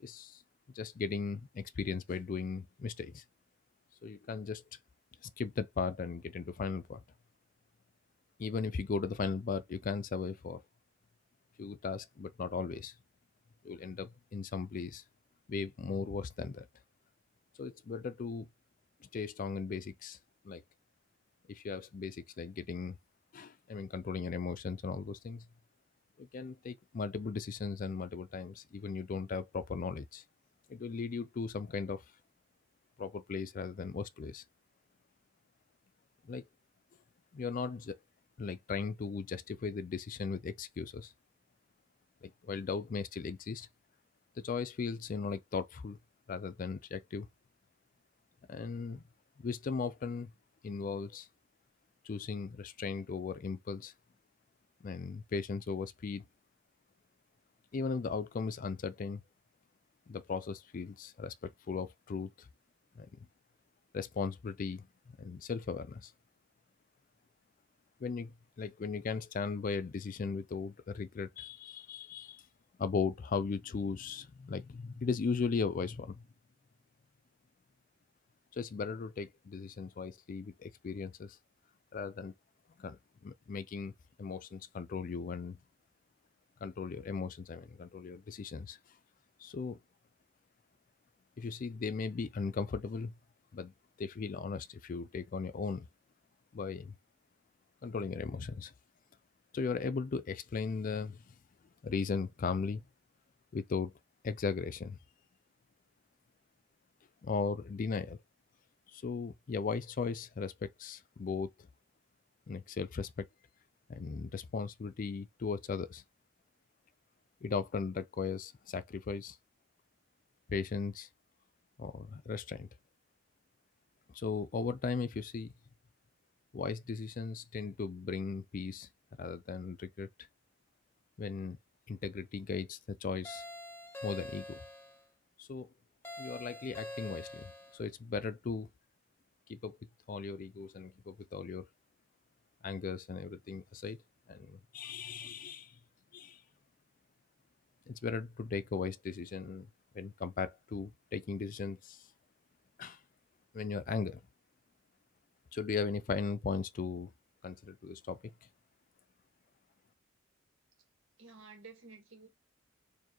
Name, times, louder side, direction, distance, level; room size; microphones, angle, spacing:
voice 1, 0.0-0.4 0.7-3.2 4.0-4.6 5.2-7.0 8.4-10.6 11.6-12.9 13.6-15.0 15.5-16.6 17.6-18.5 19.0-20.2 20.4-20.6 21.5-23.0 23.3-25.5 26.2-30.2 30.7-32.0 33.0-34.4 36.2-36.4 37.3-38.0 38.4-41.1 42.2-43.7 44.4-46.0 46.3-47.3 48.5-49.0 49.4-50.3 50.6-51.3 52.0-53.9 54.8-56.2 57.7-59.2 60.1-62.5 63.0-63.3 63.9-66.1 68.0-72.4 72.8-76.3 78.5-81.4 81.9-82.3 82.8-83.9 84.2-85.6 86.6-88.8 89.4-89.8 91.4-93.2 93.5-93.7 94.0-95.9 96.5-96.9 97.8-98.7 99.5-101.2 101.8-102.8 103.5-103.9 104.2-105.0 107.2-108.2 108.9-111.5 112.5-113.3 113.9-116.0 117.4-119.4 120.5-121.1 121.8-122.7 124.1-125.5 126.5-128.9 129.2-130.1 131.2-131.6 131.9-133.4 134.0-134.6 135.4-135.7 136.2-138.7 139.5-139.8 140.1-141.7 142.6-144.0 144.3-145.7 146.1-146.4 147.9-149.7 149.9-152.0 152.8-153.0 153.5-154.2 155.5-157.1 157.4-158.3, left 5 dB, 40° left, 0.3 m, -37 dB
sound 1, 133.2-135.0 136.0-137.8, left 1 dB, 10° left, 0.7 m, -45 dB
voice 2, 161.2-162.3, right 4 dB, 75° right, 1.6 m, -52 dB
4.4 x 2.6 x 3.0 m
head